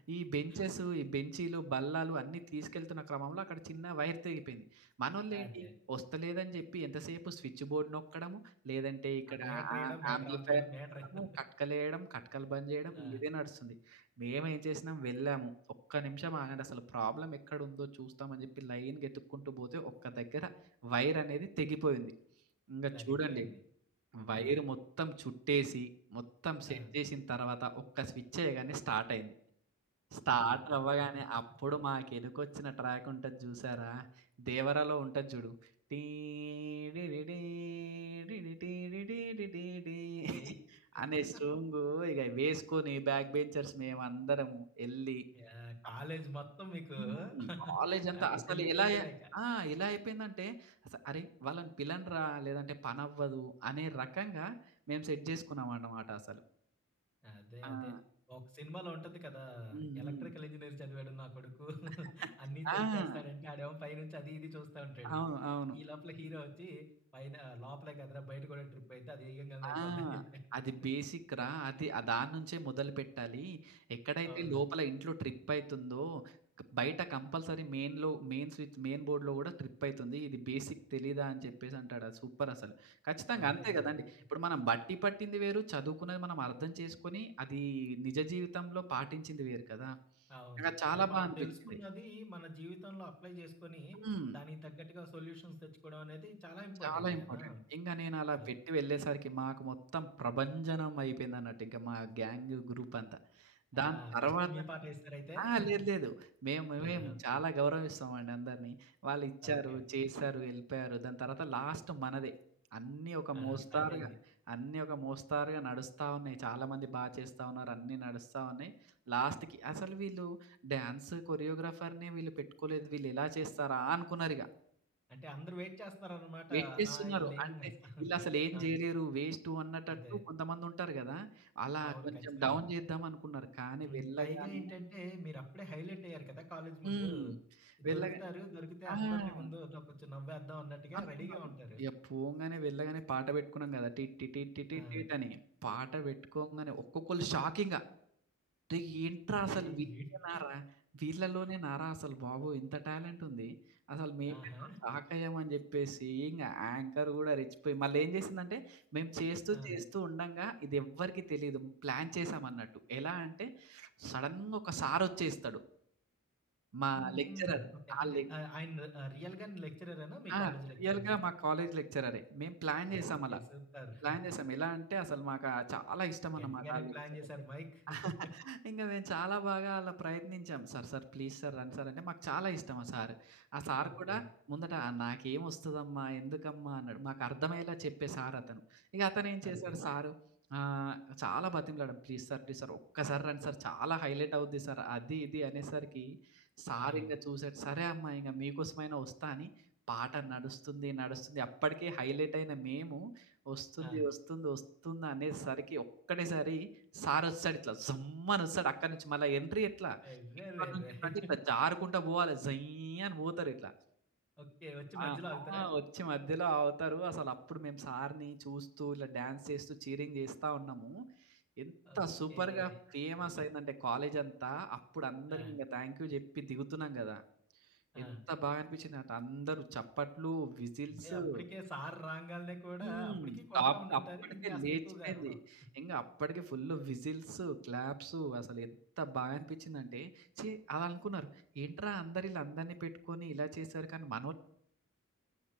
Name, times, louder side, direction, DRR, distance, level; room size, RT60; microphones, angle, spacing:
voice 1, 0.0-10.6 11.1-11.3 11.6-15.5 15.9-20.5 20.8-22.1 22.7-23.5 24.1-29.3 30.1-34.1 34.4-35.5 35.9-40.5 40.9-45.2 47.0-49.0 49.3-54.6 54.9-56.4 57.6-58.0 59.7-60.3 62.6-63.2 65.0-65.8 69.6-70.2 70.5-73.8 74.0-76.3 76.7-90.0 90.6-91.8 94.0-94.4 96.8-103.1 103.4-104.5 105.4-106.1 106.4-112.3 112.7-114.1 114.5-118.7 119.1-120.4 120.6-124.5 126.5-127.7 128.0-134.7 136.8-137.4 137.8-138.2 138.9-139.5 140.9-141.4 141.8-147.8 148.7-149.9 150.2-150.6 150.9-153.6 153.9-165.6 166.7-167.6 167.9-168.3 170.3-170.5 170.8-173.4 174.0-176.9 177.9-184.2 184.5-190.1 190.5-199.5 199.9-206.7 206.9-210.0 210.6-211.1 211.5-213.7 215.0-221.1 221.6-227.2 228.0-231.5 232.8-234.0 234.4-235.3 235.7-238.7 239.0-241.3 241.6-244.3, right 5 dB, 70° right, 9 dB, 0.5 m, -37 dB
voice 2, 5.3-5.7 9.3-11.3 12.9-13.2 22.9-23.6 24.3-24.5 26.7-26.9 30.3-30.7 40.3-40.5 40.9-41.0 45.3-49.1 57.2-57.9 58.3-65.2 65.7-70.4 71.8-71.9 74.2-74.6 83.3-83.9 90.3-94.0 94.3-97.6 98.3-98.6 103.7-105.7 106.8-107.4 109.4-110.0 113.3-114.1 125.1-128.1 128.5-128.7 129.9-130.2 131.8-132.6 133.8-137.4 137.8-141.8 144.7-145.0 149.3-150.0 154.3-154.8 159.5-159.8 166.9-171.2 172.9-174.1 176.4-178.2 183.8-184.2 189.4-189.7 196.8-197.1 203.8-204.0 210.0-211.3 214.4-215.7 221.8-222.0 222.3-222.7 225.3-225.5 227.9-228.2 230.9-235.4, equal, 5° left, 4 dB, 1.4 m, -47 dB
7.5 x 7.3 x 6.6 m, 0.66 s
head